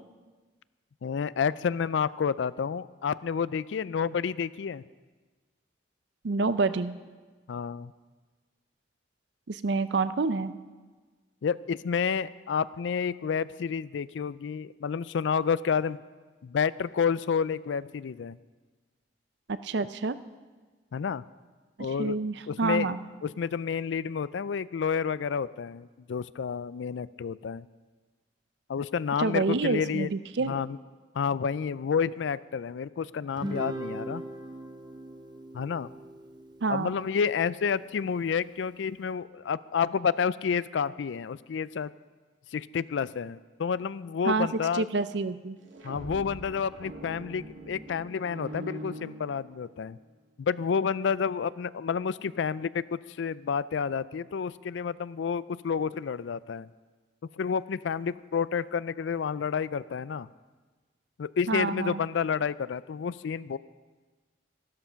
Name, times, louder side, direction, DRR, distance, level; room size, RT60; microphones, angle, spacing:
voice 1, 1.0-4.8 7.5-7.9 11.4-16.0 16.4-18.4 20.9-21.2 21.8-22.2 22.5-23.0 23.2-27.7 28.7-30.1 30.5-30.8 31.1-34.2 35.5-35.9 36.7-41.9 42.5-44.9 45.8-50.0 50.4-56.7 57.4-60.3 61.2-63.6, left 6 dB, 75° left, 18 dB, 0.4 m, -30 dB
voice 2, 6.2-7.0 9.5-10.5 19.5-20.2 22.0-23.0 29.2-30.6 36.6-36.9 44.2-44.5 44.7-45.6 61.5-62.0, right 3 dB, 65° right, 13 dB, 0.6 m, -28 dB
Guitar, 33.4-38.0, right 1 dB, 25° right, 0.9 m, -40 dB
sound 1, 45.6-49.8, right 1 dB, 85° right, 2.2 m, -42 dB
13.5 x 12.5 x 5.7 m, 1.3 s
head